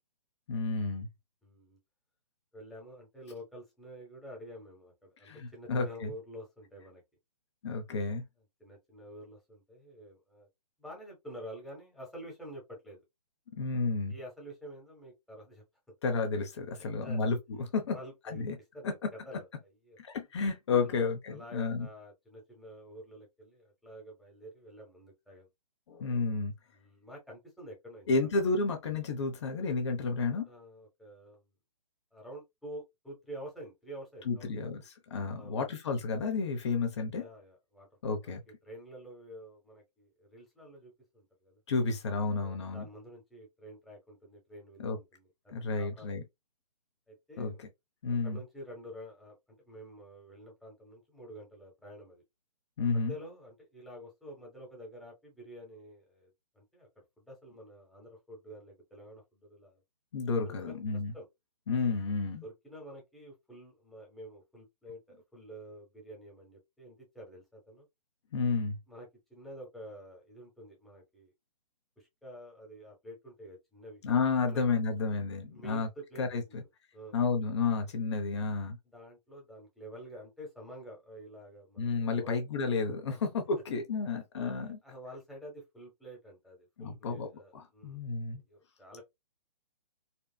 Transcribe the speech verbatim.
హ్మ్. హ్మ్. వెళ్ళాము. అంటే లోకల్స్‌ని గూడా అడిగాము మేము అక్కడ. అంటే చిన్న చిన్న ఓకే. ఊర్లు వస్తుంటాయి మనకి. ఓకే. చిన్న చిన్న ఊర్లు వస్తుంటాయి. ఆహ్, బానే చెప్తున్నారు ఆళ్ళు గానీ, అసలు విషయం చెప్పట్లేదు. హ్మ్. ఈ అసలు విషయం ఏందో మీకు తర్వాత చెప్తాను. తర్వాత తెలుస్తది అసలు ఆ! మలుపు. మలుపు అదే. తిప్పిస్తాను నేను కథలో. అయ్యో! ఓకే. ఆహ్, ఓకే. ఆ! అలాగా ఆహ్, చిన్న చిన్న ఊర్లలోకెళ్ళి అట్లాగా బయలుదేరి వెళ్ళాం ముందుకు సాగాం. హ్మ్. హ్మ్. మాకనిపిస్తుంది ఎక్కడనో ఎంత ఇంతవరకు దూరం అక్కడి నుంచి దూద్‌సాగర్ ఎన్ని గంటల ప్రయాణం? ఆహ్, ఒక అరౌండ్ రెండు, రెండు, మూడు అవర్స్ అయింది. మూడు అవర్స్ అయింది రెండు, మూడు ఆల్‌మోస్ట్. అవర్స్. ఆ! అవును. వాటర్ ఫాల్స్ గదా! అది ఫేమస్ అంటే? Yeah! Yeah! Water false okay. మనకి ఓకే. ట్రైన్‌లలో మనకి రీల్స్‌లలో చూపిస్తుంటారు గదా! చూపిస్తారు. అవునవునవును. దాని ముందు నుంచి ట్రైన్ ట్రాక్ ఉంటుంది. ట్రైన్ వెళ్తూ ఓక్ ఉంటుంది. అది ఆ రైట్. రైట్. ప్రాంతం. అయితే ఓకే. అక్కడి హ్మ్. నుంచి రెండు ర ఆహ్, అంటే మేము వెళ్ళిన ప్రాంతం నుంచి మూడు గంటల ప్రయాణం అది. హుహు. మధ్యలో అంటే ఇలాగొస్తూ మధ్యలో ఒక దగ్గర ఆపి బిర్యానీ అంటే అక్కడ ఫుడ్ అసలు మన ఆంధ్ర ఫుడ్ గాని, లేకపోతే తెలంగాణ ఫుడ్ ఇలా దొరకదు. దొరకడం హ్మ్. కష్టం. హ్మ్. హ్మ్. దొరికినా మనకి ఫుల్ మ మేము ఫుల్ ప్లేట్ ఫుల్ బిర్యానీ ఇయ్యమని జెప్తే ఎంతిచ్చారో తెలుసా అతను? హ్మ్. మనకి చిన్నదొక ఇదుంటుంది. మనకి కుష్కా అది ఆ ప్లేట్ ఉంటాయి గదా! చిన్నవి. ఆ! మనం అర్థమైంది. అర్థమైంది. ఆ! Meals కుష్కా plate rice. ఉంటుంది గదా! ఆ! అవును. ఆ! చిన్నది. ఆ! దాంట్లో దానికి లెవెల్‌గా అంటే సమంగా ఆహ్, ఇలాగ హ్మ్. మనకి మళ్ళీ పైకి గూడా లేదు. ఓకే. ఆ! ఆ! ఆ! వాళ్ళ సైడ్ అది ఫుల్ ప్లేట్ అంట అది. ఫుల్ బి అబ్బబ్బబ్బబ్బా! ఆహ్, హ్మ్. హ్మ్. అయ్యో! చాలా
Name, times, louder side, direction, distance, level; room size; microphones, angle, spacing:
voice 1, 0.5-1.1 5.2-6.1 7.6-8.2 13.6-14.1 16.0-18.0 18.3-18.6 18.8-18.9 20.0-21.9 25.9-26.5 28.1-30.5 34.3-37.3 38.0-38.4 41.7-42.9 44.8-45.0 45.5-46.2 47.4-47.7 48.0-48.4 52.8-53.1 60.1-61.1 61.7-62.4 68.3-68.8 74.0-75.9 76.2-76.6 77.1-78.8 81.8-84.8 86.8-87.3 87.5-88.4, left 4 dB, 45° left, 0.8 m, -31 dB
voice 2, 1.4-1.8 2.5-7.0 8.6-10.5 10.8-13.0 14.1-15.6 16.7-17.3 17.9-18.4 18.7-20.0 20.8-21.0 21.3-25.5 26.7-28.3 30.4-31.5 32.1-34.7 35.3-35.7 37.1-38.4 38.6-41.6 42.4-46.1 47.1-47.6 48.2-52.2 52.9-59.8 60.4-61.3 62.4-67.9 68.9-71.3 72.0-74.0 74.4-74.6 75.5-76.7 76.9-77.2 78.9-82.4 83.1-83.2 84.6-88.0 88.5-89.0, equal, ahead, 1.0 m, -49 dB
4.3 x 2.3 x 2.2 m
figure-of-eight pair, 130°, 21 cm